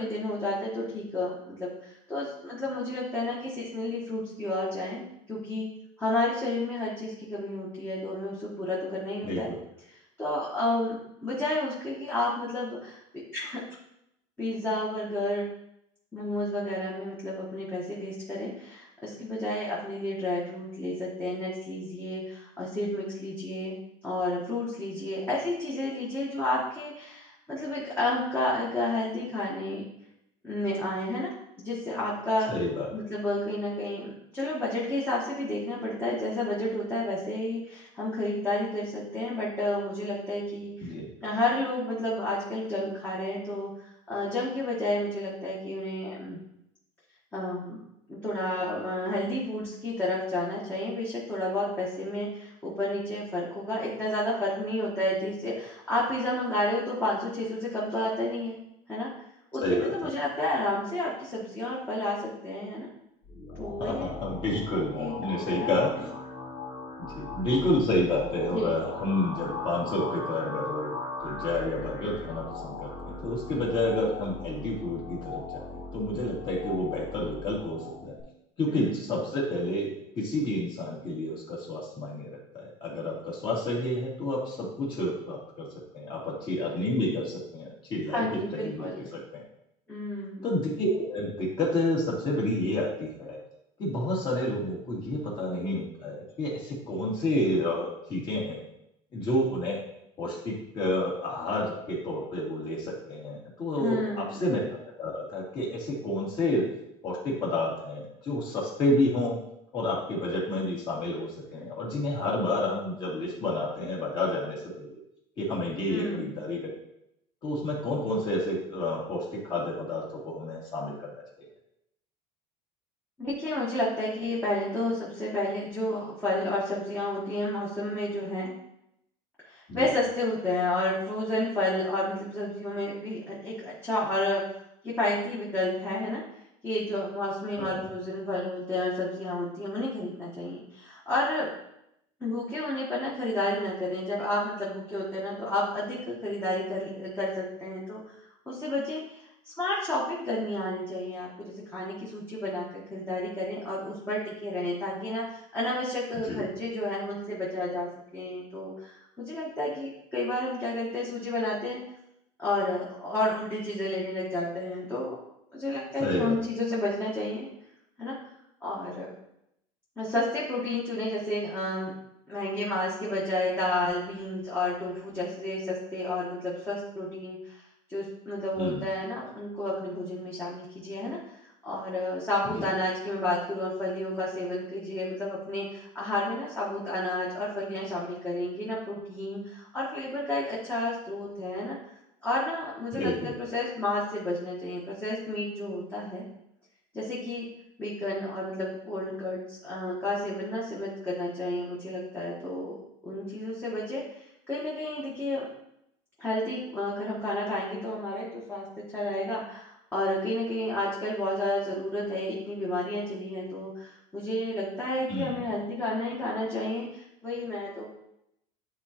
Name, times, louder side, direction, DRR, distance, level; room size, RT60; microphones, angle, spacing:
voice 1, 0.0-5.7 6.0-9.5 9.9-13.6 14.4-15.4 16.1-23.7 24.0-29.8 30.4-32.5 32.9-40.9 41.2-43.7 44.1-46.4 47.3-47.8 48.1-58.6 58.9-59.1 59.5-62.9 63.5-64.1 65.0-65.1 65.4-65.8 68.5-68.7 78.7-78.9 88.1-89.1 89.9-90.4 103.8-104.4 115.9-116.2 123.2-128.5 129.5-134.5 134.8-136.2 136.6-141.5 142.2-148.2 148.5-149.3 149.6-161.8 162.4-165.2 165.5-167.5 168.0-168.2 168.6-169.1 170.0-171.9 172.3-177.6 177.9-181.2 181.6-191.8 192.2-196.2 196.9-197.5 197.8-205.5 206.2-218.1, left 1 dB, 10° left, -8 dB, 1.3 m, -31 dB
voice 2, 9.2-9.6 32.5-32.9 40.8-41.1 59.6-60.1 63.8-65.9 67.0-70.9 71.2-78.2 78.6-82.3 82.5-85.7 85.9-88.9 89.3-89.4 90.4-93.4 93.8-98.6 99.1-99.8 100.2-104.6 105.0-106.7 107.0-109.4 109.7-115.0 115.4-116.7 117.4-121.5 129.7-129.9 137.6-137.9 156.1-156.4 166.0-166.4 178.6-178.9 182.4-182.7 192.9-193.3 215.1-215.4, left 1 dB, 35° left, -4 dB, 2.1 m, -30 dB
sound 1, 63.2-78.2, left 3 dB, 75° left, 2.0 m, -38 dB
10.0 x 3.8 x 2.9 m, 0.80 s
cardioid pair, 160°, 15 cm